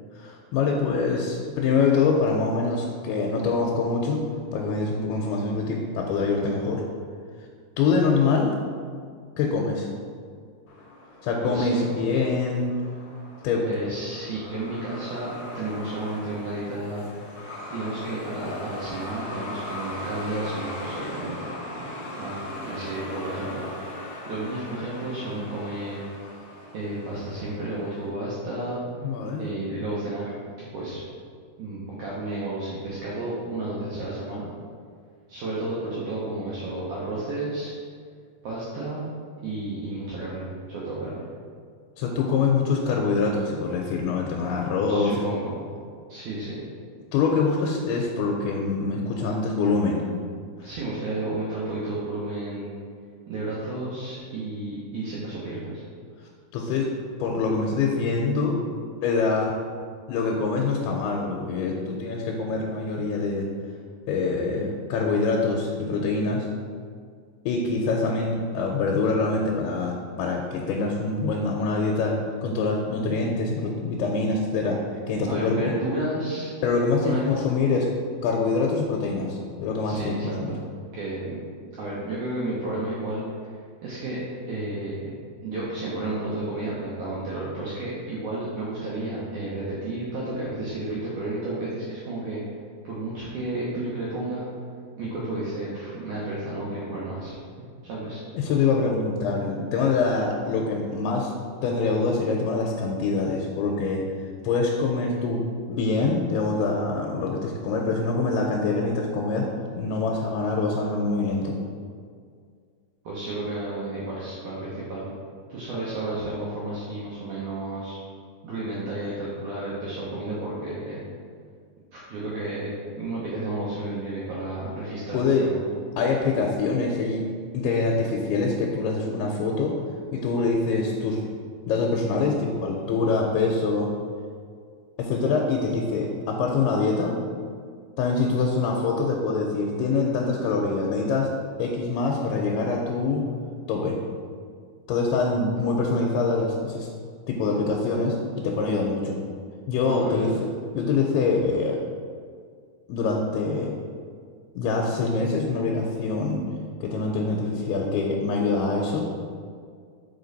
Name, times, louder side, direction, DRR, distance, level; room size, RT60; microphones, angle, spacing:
voice 1, 0.1-4.2 4.5-6.8 7.8-8.5 9.4-9.9 11.2-12.7 13.4-13.7 29.0-29.5 42.0-45.1 47.1-50.1 56.5-56.9 57.2-58.6 59.0-59.6 60.1-63.5 64.1-66.5 67.5-74.8 75.1-75.7 76.6-77.9 78.2-80.5 98.3-101.3 101.6-104.0 104.4-105.4 105.7-109.5 109.8-111.6 125.1-125.5 126.0-127.2 127.5-129.8 130.1-131.2 131.7-133.9 135.0-137.2 138.0-141.3 141.6-143.3 143.7-144.0 144.9-146.9 147.3-149.2 149.7-150.3 150.7-151.8 152.9-153.7 154.6-156.4 156.8-159.1, left 4 dB, 85° left, 0 dB, 2.5 m, -24 dB
Truck, 10.7-28.1, left 1 dB, 55° left, 1.3 m, -39 dB
voice 2, 11.4-11.9 13.7-17.4 17.7-21.5 21.8-22.4 22.6-26.0 26.7-28.8 29.4-30.3 30.7-31.0 31.6-34.5 35.3-37.8 38.4-39.1 39.4-41.3 44.9-45.5 46.1-46.6 50.6-52.7 53.3-55.8 75.3-76.5 77.0-77.2 79.9-80.6 80.9-81.4 81.8-83.5 83.8-84.2 84.5-85.1 85.4-92.4 92.8-94.4 95.0-97.4 97.8-98.2 113.0-115.1 115.5-118.0 118.4-121.0 121.9-125.8 149.9-150.4, right 2 dB, 75° right, -7 dB, 1.9 m, -32 dB
5.2 x 5.1 x 4.0 m, 2.1 s
omnidirectional pair, 4.6 m